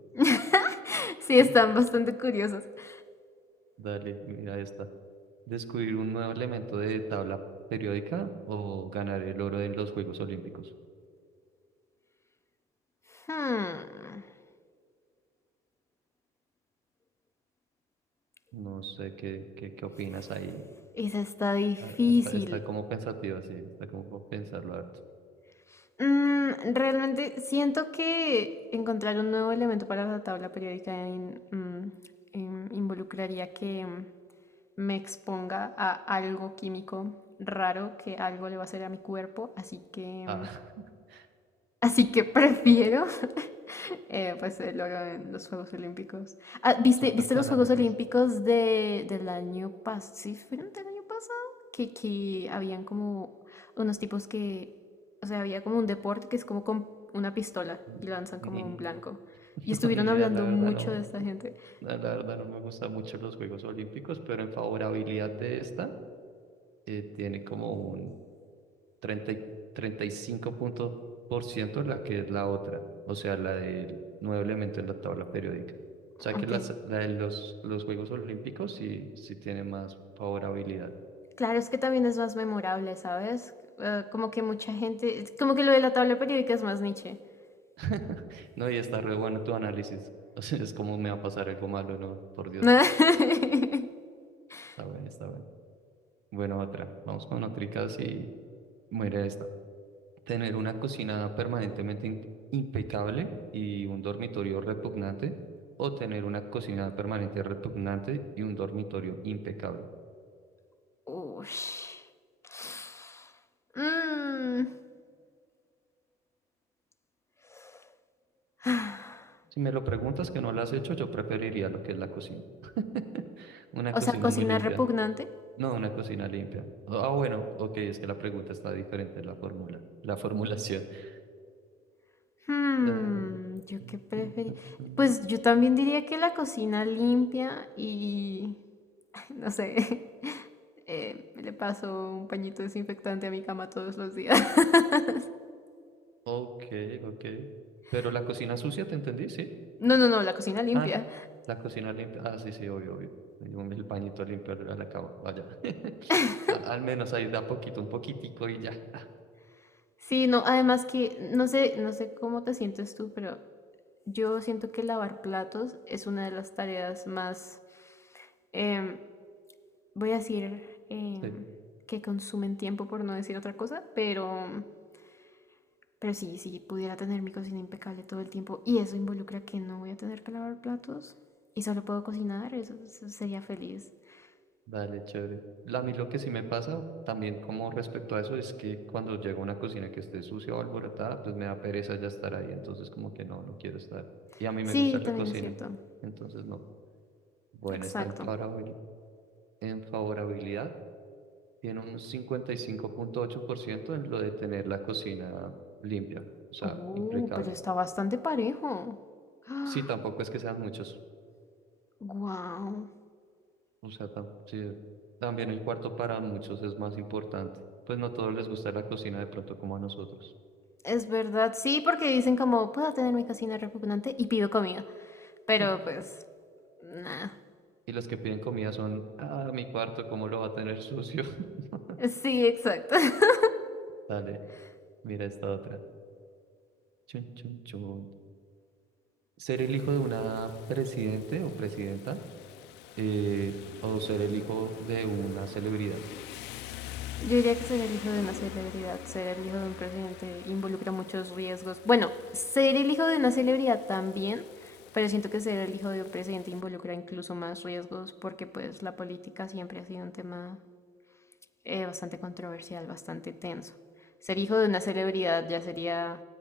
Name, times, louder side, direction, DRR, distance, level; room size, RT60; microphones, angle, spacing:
voice 1, 0.1-3.0 13.3-14.2 20.9-22.6 26.0-31.9 32.3-34.1 34.8-40.5 41.8-53.3 53.5-54.7 55.2-59.2 59.7-61.7 76.3-76.7 81.4-83.5 83.8-87.2 92.6-93.9 94.5-94.8 111.1-112.0 112.5-113.3 113.8-114.8 117.5-117.8 118.6-119.3 123.9-125.3 132.5-138.6 139.1-140.5 140.9-145.3 149.8-151.0 156.1-156.6 160.0-163.4 164.1-167.5 168.1-168.3 168.5-169.0 170.0-170.6 170.9-171.4 171.9-174.7 176.0-181.1 181.6-183.8 194.7-195.5 197.9-198.3 206.6-209.0 209.5-209.8 212.0-212.9 220.8-224.9 225.1-226.0 226.8-227.3 232.0-233.5 247.2-260.6 261.7-263.7 264.2-266.2, left 4 dB, 15° left, 12 dB, 0.4 m, -29 dB
voice 2, 3.8-4.9 5.5-7.4 7.7-10.6 18.5-20.6 21.8-21.9 22.3-24.8 40.3-40.8 41.1-41.3 47.3-47.7 57.9-58.0 58.4-58.7 59.6-61.0 61.8-65.9 66.9-68.1 69.0-69.4 69.8-70.9 71.3-75.6 76.2-80.9 87.8-90.0 90.4-92.7 94.8-95.4 96.3-98.3 98.9-99.3 100.3-102.2 102.5-105.3 105.8-109.9 119.6-124.8 125.6-131.2 132.8-133.3 133.8-135.0 146.3-147.5 147.9-149.5 150.7-150.9 151.5-153.1 153.4-156.2 156.5-159.1 171.2-171.4 184.7-194.0 194.4-195.5 196.0-196.6 197.5-198.7 199.6-200.7 201.6-205.5 205.8-206.2 206.5-207.6 209.7-211.0 213.8-214.7 215.2-217.5 217.9-220.3 227.9-231.4 231.7-232.0 234.1-234.4 235.0-235.8 237.1-238.1 239.4-242.2 243.0-243.5 243.8-246.0, right 6 dB, 85° right, 11 dB, 0.8 m, -34 dB
Rain, 239.6-256.6, left 14 dB, 85° left, 0.4 m, -45 dB
15.0 x 8.8 x 3.6 m, 2.3 s
cardioid pair, 110°, 17 cm